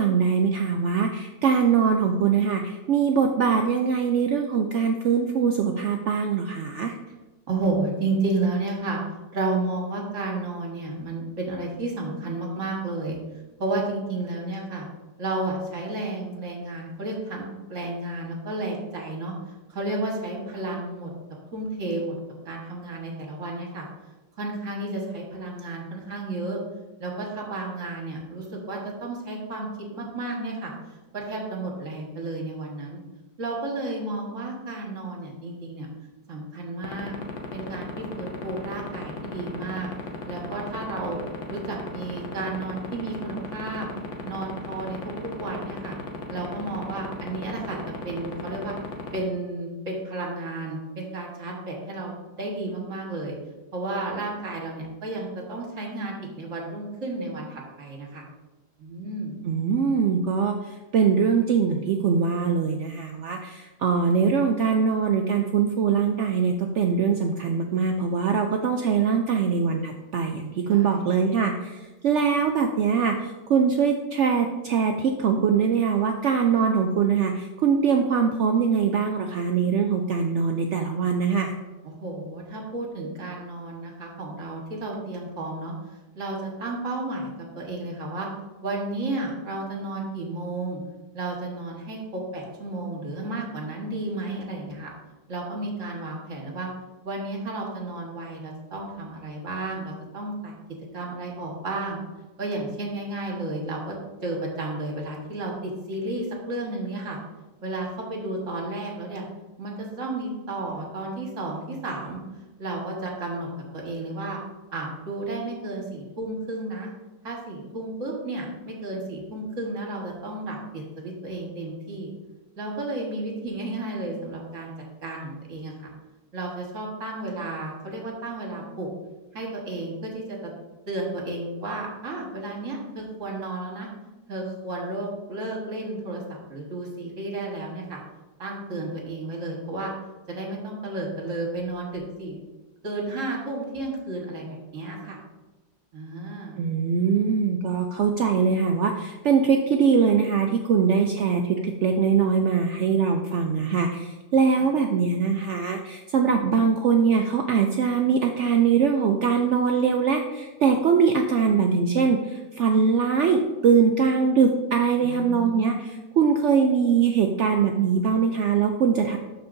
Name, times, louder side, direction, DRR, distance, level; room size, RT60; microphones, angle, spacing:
voice 1, 0.0-7.0 59.4-60.6 60.9-71.8 72.0-73.1 73.5-81.5 146.6-169.2, right 6 dB, 80° right, 4 dB, 0.6 m, -22 dB
voice 2, 7.5-9.0 9.3-13.2 13.6-14.9 15.2-19.3 19.7-21.1 21.5-22.1 22.5-23.9 24.4-26.6 27.0-30.7 31.1-33.0 33.4-35.9 36.3-37.2 37.5-39.9 40.3-41.2 41.5-43.9 44.2-45.1 45.4-46.0 46.3-47.8 48.0-48.7 49.1-53.4 53.7-58.2 58.8-59.4 70.7-71.1 81.8-85.7 86.2-88.3 88.6-90.8 91.1-94.9 95.3-96.7 97.0-100.5 100.9-102.0 102.4-103.9 104.2-107.2 107.6-109.2 109.6-112.2 112.6-113.5 113.7-114.4 114.7-116.9 117.2-122.1 122.6-124.7 125.0-125.9 126.3-128.9 129.3-130.4 130.9-133.9 134.3-138.0 138.4-139.9 140.3-142.4 142.8-145.2 145.9-146.7 154.5-154.7 165.0-165.8, right 2 dB, 50° right, -1 dB, 1.8 m, -32 dB
sound 1, 36.8-49.2, left 6 dB, 65° left, 1.4 m, -34 dB
12.5 x 4.5 x 2.6 m, 1.1 s
omnidirectional pair, 1.8 m